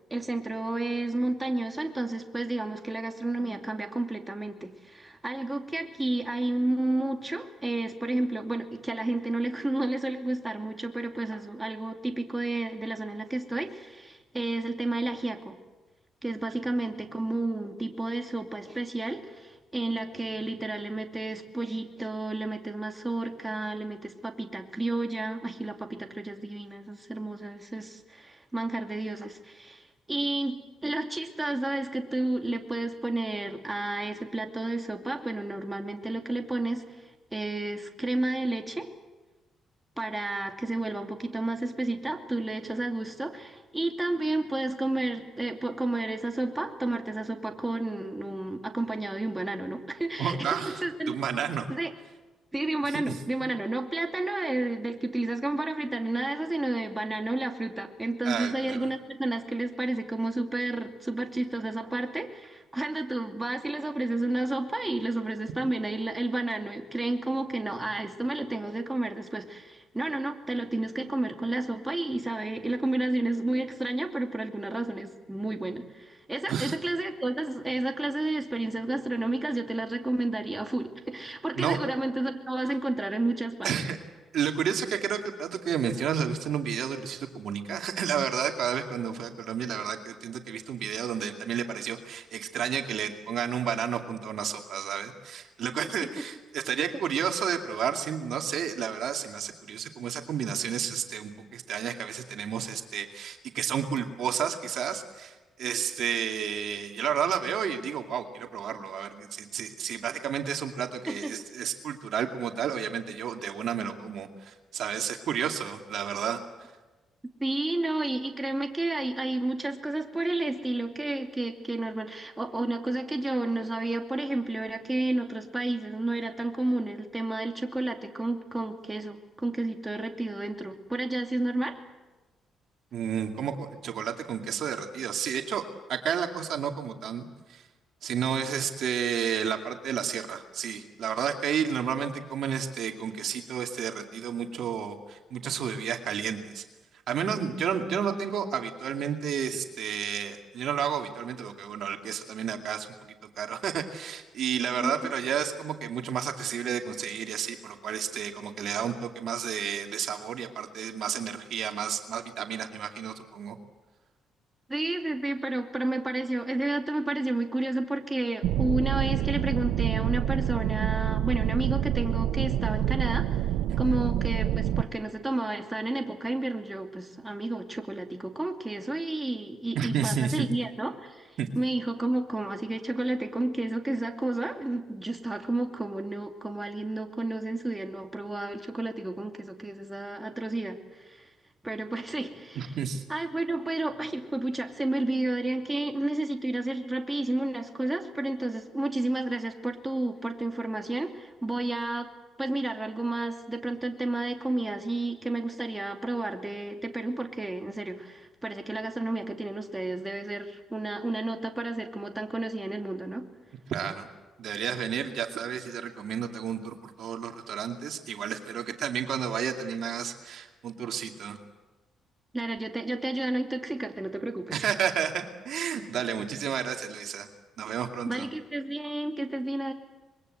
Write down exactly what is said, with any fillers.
El centro es montañoso, entonces pues digamos que la gastronomía cambia completamente. Algo que aquí hay mucho es, por ejemplo, bueno, y que a la gente no le, no le suele gustar mucho, pero pues es algo típico de, de la zona en la que estoy, es el tema del ajiaco, que es básicamente como un tipo de sopa especial en la que literal le metes pollito, le metes mazorca, le metes papita criolla. Ay, la papita criolla es divina, esa es hermosa, eso es manjar de dioses. Y lo chistoso es que tú le puedes poner a ese plato de sopa, bueno, normalmente lo que le pones es crema de leche para que se vuelva un poquito más espesita, tú le echas a gusto y también puedes comer, eh, pu- comer esa sopa, tomarte esa sopa con un, acompañado de un banano, ¿no? Onda, Entonces, de un banano. sí, sí, de un banano, de un banano, no plátano de- del que utilizas como para fritar ni nada de eso, sino de banano, la fruta. Entonces hay Ah, algunas personas que les parece como súper, súper chistosa esa parte. Cuando tú vas y les ofreces una sopa y les ofreces también ahí la- el banano, y creen como que no, ah, esto me lo tengo que comer después. No, no, no, te lo tienes que comer con la sopa y, sabe, y la combinación es muy extraña, pero por alguna razón es muy buena. Esa, esa clase de cosas, esa clase de experiencias gastronómicas yo te las recomendaría full, porque no, seguramente eso no lo vas a encontrar en muchas partes. lo curioso es que creo que el plato que mencionas lo he visto en un video de Luisito Comunica. La verdad, cada vez cuando fue a Colombia, la verdad que entiendo que he visto un video donde también le pareció extraño que le pongan un banano junto a una sopa, ¿sabes? Lo cual estaría curioso de probar, sin, no sé, la verdad se me hace curioso como esas combinaciones este, un poco extrañas que a veces tenemos este, y que son culposas quizás. Este, yo la verdad la veo y digo, wow, quiero probarlo. A ver, si, si, si prácticamente es un plato que es, es cultural como tal, obviamente yo de una me lo como, ¿sabes? Es curioso, la verdad. Sí, no, y, y créeme que hay, hay muchas cosas por el estilo que, que, que normal. O, o una cosa que yo no sabía, por ejemplo, era que en otros países no era tan común el tema del chocolate con, con queso, con quesito derretido dentro. ¿Por allá sí es normal? Mm, como co- chocolate con queso derretido. Sí, de hecho, acá en la costa no como tan, sino es este la parte de la sierra. Sí, la verdad es que ahí normalmente comen este con quesito este derretido mucho muchas sus bebidas calientes. Al menos yo no, yo no lo tengo habitualmente, este, yo no lo hago habitualmente porque bueno, el queso también acá es un poquito caro. Y la verdad, pero ya es como que mucho más accesible de conseguir y así, por lo cual este como que le da un toque más de, de sabor y aparte más energía, más, más vitaminas, me imagino, supongo. Sí, sí, sí, pero, pero me pareció, ese dato me pareció muy curioso porque hubo una vez que le pregunté a una persona, bueno, un amigo que tengo que estaba en Canadá, como que, pues, ¿por qué no se tomaba? Estaban en época de invierno, yo, pues, amigo, chocolatico con queso y, y, y pasas el día, ¿no? Me dijo como, ¿cómo así que hay chocolate con queso? ¿Qué es esa cosa? Yo estaba como, como no, como alguien no conoce en su día, no ha probado el chocolatico con queso, ¿qué es esa atrocidad? Pero pues sí. Ay, bueno, pero, ay, pues pucha, se me olvidó, Adrián, que necesito ir a hacer rapidísimo unas cosas, pero entonces, muchísimas gracias por tu, por tu información. Voy a, pues, mirar algo más, de pronto el tema de comidas y que me gustaría probar de, de Perú, porque, en serio, parece que la gastronomía que tienen ustedes debe ser una, una nota para ser como tan conocida en el mundo, ¿no? Claro, deberías venir, ya sabes, y te recomiendo, te hago un tour por todos los restaurantes. Igual espero que también cuando vaya también me hagas un tourcito. Claro, yo te, yo te ayudo a no intoxicarte, no te preocupes. Dale, muchísimas gracias, Luisa. Nos vemos pronto. Vale, que estés bien, que estés bien.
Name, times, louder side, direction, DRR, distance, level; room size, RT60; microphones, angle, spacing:
voice 1, 0.1-15.6 16.2-38.9 40.0-51.2 51.7-51.9 52.5-83.7 111.1-111.3 117.4-131.8 154.8-155.1 164.7-173.4 173.8-191.3 191.6-192.7 193.1-202.1 202.4-213.3 222.3-224.6 228.0-229.7, right 2 dB, 15° right, 4 dB, 2.5 m, -31 dB
voice 2, 50.2-51.7 52.9-53.2 58.2-58.9 76.5-76.7 81.6-81.8 83.6-84.0 84.3-116.7 132.9-135.6 135.9-137.6 138.0-146.6 147.1-163.6 173.7-174.0 179.7-180.6 181.4-181.5 192.6-193.0 213.7-214.1 214.4-221.4 224.5-227.3 227.6-228.3, right 8 dB, 70° right, 4 dB, 2.4 m, -31 dB
sound 1, 168.4-174.8, right 11 dB, 90° right, 0.8 m, -27 dB
25.5 x 22.0 x 8.0 m, 1.2 s
cardioid pair, 90°, 0 cm